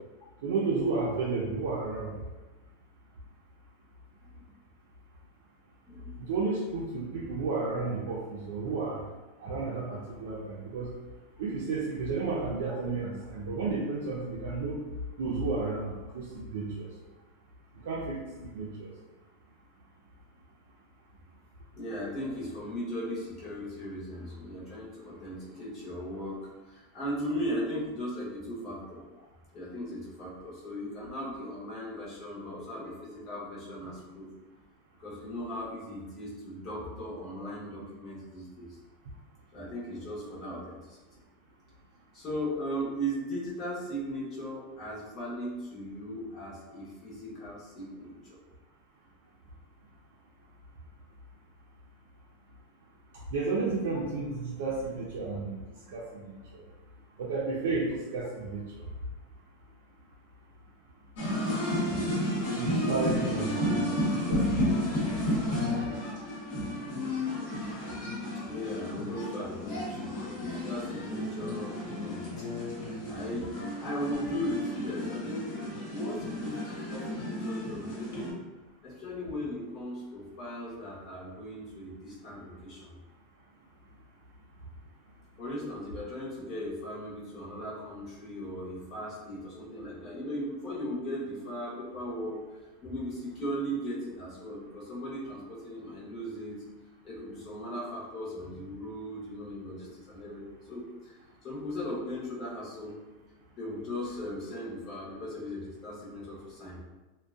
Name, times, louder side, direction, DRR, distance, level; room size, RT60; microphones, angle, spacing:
voice 1, 0.4-2.1 6.2-9.0 9.4-10.9 11.4-14.8 15.2-16.9 17.8-18.2 18.5-18.9 53.3-55.6 55.9-56.6 57.2-58.9 62.6-64.0 64.3-65.0 65.3-65.4 66.6-66.7, right 3 dB, 70° right, -4 dB, 0.4 m, -32 dB
voice 2, 5.8-6.2 21.7-26.4 26.7-29.2 29.5-34.3 35.0-38.7 39.5-41.0 42.1-48.1 61.8-62.0 68.3-72.4 73.1-73.5 73.8-75.5 75.9-78.4 78.8-82.9 85.4-92.4 92.8-96.6 97.0-101.1 101.4-103.0 103.5-106.8, equal, 25° left, -7 dB, 0.8 m, -38 dB
sound 1, 61.1-78.3, left 1 dB, 65° left, 1.1 m, -32 dB
2.5 x 2.1 x 2.3 m, 1.1 s
supercardioid pair, 175°, 0 cm